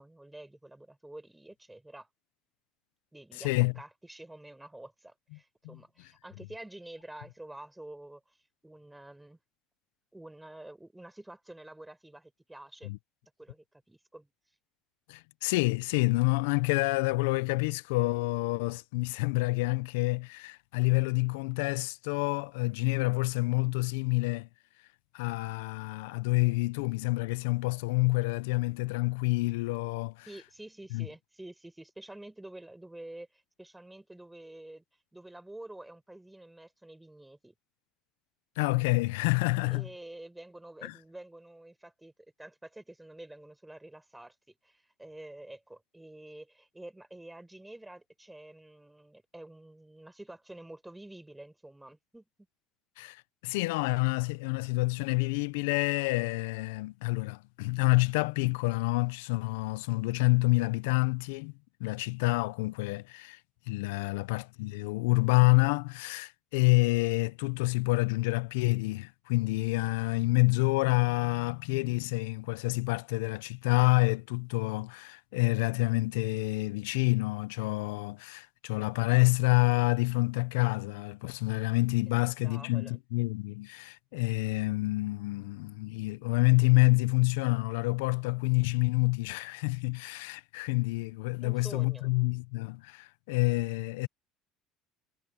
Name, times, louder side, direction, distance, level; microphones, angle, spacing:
voice 1, 0.0-2.1 3.1-9.4 10.1-12.9 13.4-14.3 30.3-34.8 35.1-37.6 39.5-42.1 42.4-52.2 64.1-64.3 82.4-83.0 91.4-92.1, right 1 dB, 10° right, 5.3 m, -48 dB
voice 2, 3.3-3.7 5.6-5.8 12.8-13.0 15.1-24.5 25.1-30.3 30.9-31.1 38.6-39.9 40.8-41.0 53.0-61.5 61.8-63.4 63.7-94.1, left 24 dB, 75° left, 1.0 m, -28 dB
hypercardioid pair, 70°, 0 cm